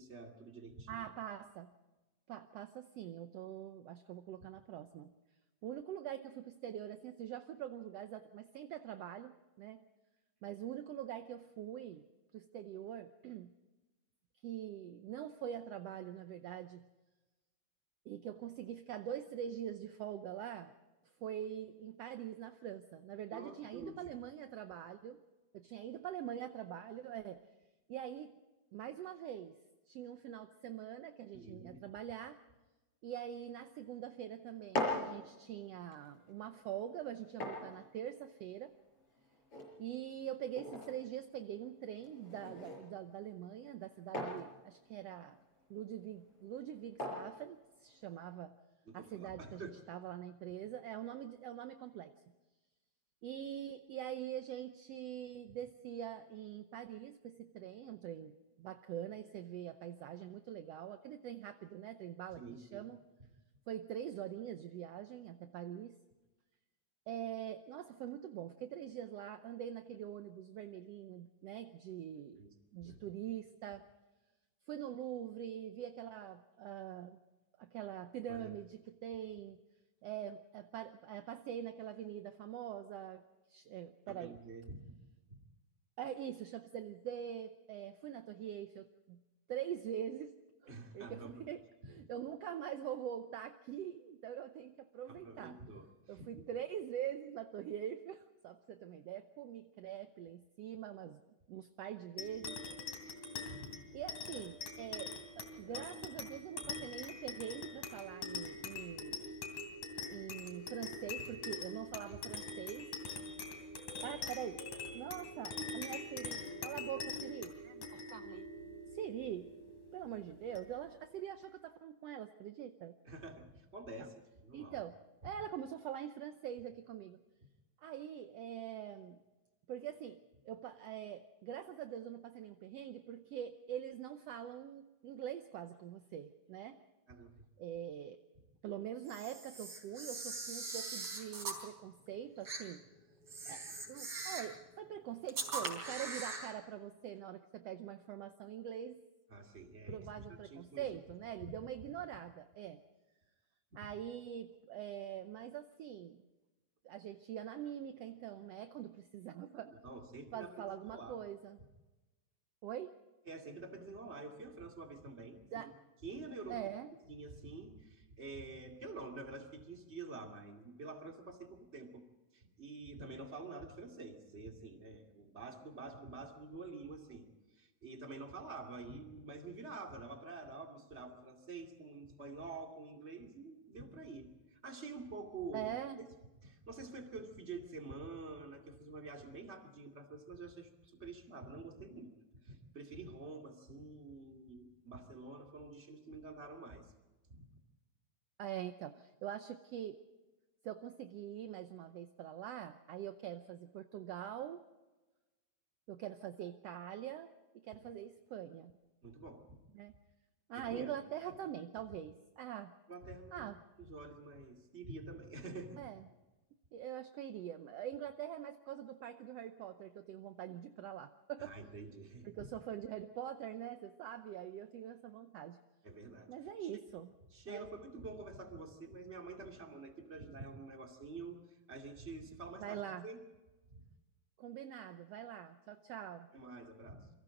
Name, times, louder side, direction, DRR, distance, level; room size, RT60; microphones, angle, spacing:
voice 1, 0.0-1.0 4.4-4.5 23.3-24.0 31.3-31.8 48.9-49.8 62.3-62.9 72.3-72.5 72.8-73.0 78.3-78.6 84.1-84.8 85.3-85.4 90.7-91.4 91.8-91.9 95.1-96.5 103.5-103.8 105.7-105.9 111.2-111.4 123.0-124.8 137.1-137.5 149.3-150.9 151.4-151.5 153.8-153.9 159.5-161.2 163.3-165.7 166.0-166.6 167.1-172.0 172.3-177.3 177.5-185.7 186.4-192.1 192.4-196.9 197.3-197.5 207.7-207.9 209.0-209.4 210.5-211.0 212.9-213.5 213.8-215.9 221.4-222.5 225.8-226.8 227.3-233.2 233.7-233.8 236.3-237.1, right 3 dB, 25° right, 3 dB, 2.4 m, -48 dB
voice 2, 0.9-1.7 2.3-5.1 5.6-9.9 10.4-12.0 12.3-13.5 14.4-16.8 18.1-20.7 21.2-25.2 25.5-27.5 27.9-28.4 28.7-29.6 29.9-32.4 33.0-38.7 39.8-45.4 45.7-48.5 48.9-52.1 53.2-63.0 63.7-66.0 67.1-72.4 72.7-73.9 74.7-77.2 77.6-79.6 80.0-83.2 83.5-84.4 86.0-89.2 89.5-90.3 90.6-91.6 91.9-95.6 96.1-101.2 101.5-102.6 103.9-109.2 110.1-113.3 113.6-118.5 118.9-119.5 119.9-122.9 124.0-124.1 124.5-125.0 125.2-127.2 127.8-129.2 129.7-136.8 137.6-138.2 138.6-142.8 143.5-149.0 149.9-152.8 153.8-156.2 156.9-159.7 160.3-161.6 162.6-162.9 165.5-165.7 166.5-166.9 185.5-186.0 198.4-200.0 200.6-204.6 205.9-208.7 209.7-209.9 210.5-212.7 213.3-213.6 215.8-216.0 216.7-221.6 222.2-225.6 226.3-227.1 227.5-227.7 232.6-233.1 234.4-236.3, right 10 dB, 70° right, 9 dB, 1.7 m, -44 dB
sound 1, 34.5-48.4, left 1 dB, 50° left, 6.7 m, -45 dB
sound 2, 102.2-121.0, left 3 dB, 80° left, 4.3 m, -44 dB
Camera, 139.1-141.6 142.5-142.6 143.3-144.6 145.3-146.5, right 3 dB, 50° right, 5.2 m, -41 dB
28.5 x 24.5 x 3.8 m, 1.1 s
omnidirectional pair, 3.4 m